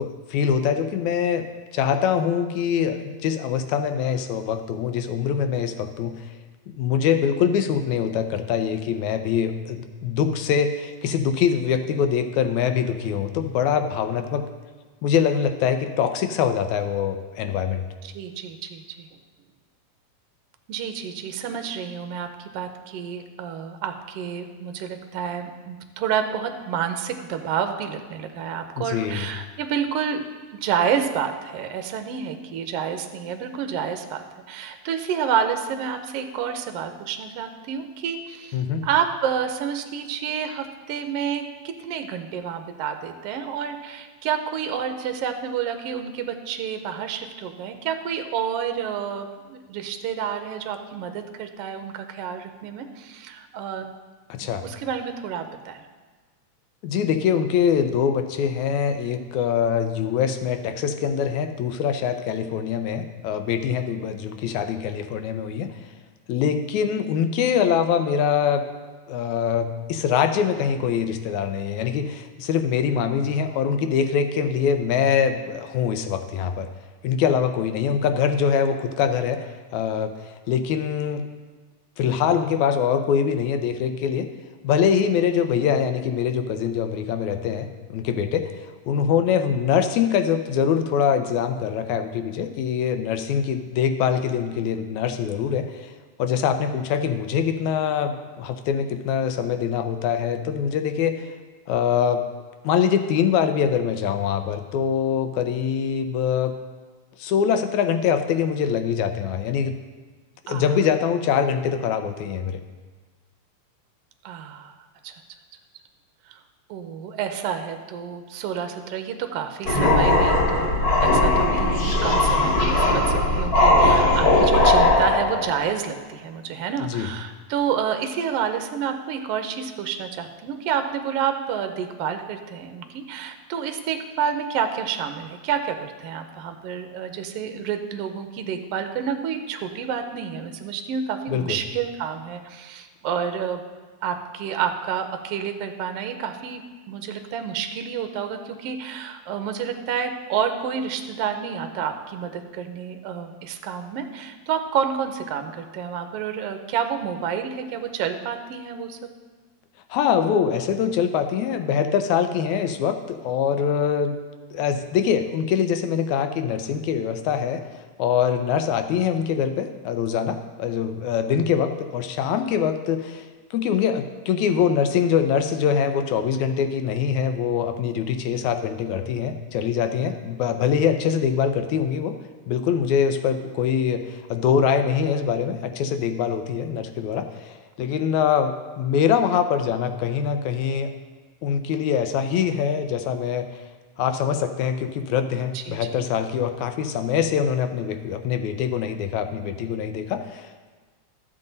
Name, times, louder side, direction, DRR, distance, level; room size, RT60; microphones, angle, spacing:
voice 1, 0.0-1.5 1.7-6.2 6.8-14.5 15.0-17.8 28.8-29.3 38.5-38.9 54.3-54.6 56.8-65.7 66.3-68.6 69.1-76.7 77.0-79.5 79.7-80.1 80.5-81.2 82.0-84.3 84.6-88.5 88.9-95.9 96.2-101.3 101.7-102.2 102.6-106.6 107.2-109.8 110.5-112.6 126.8-127.1 141.3-141.6 159.9-164.2 164.5-167.6 168.0-182.1 182.5-190.9 191.4-193.5 194.0-200.7, left 8 dB, 80° left, 7 dB, 2.0 m, -23 dB
voice 2, 18.0-19.1 20.7-30.2 30.5-53.8 54.4-55.8 110.5-110.7 114.2-114.8 115.0-115.2 116.3-116.4 116.7-143.7 144.0-159.0 195.5-195.8, right 8 dB, 75° right, 8 dB, 1.5 m, -29 dB
sound 1, 119.7-125.7, left 2 dB, 40° left, 1.6 m, -18 dB
13.5 x 7.6 x 3.9 m, 1.4 s
omnidirectional pair, 3.3 m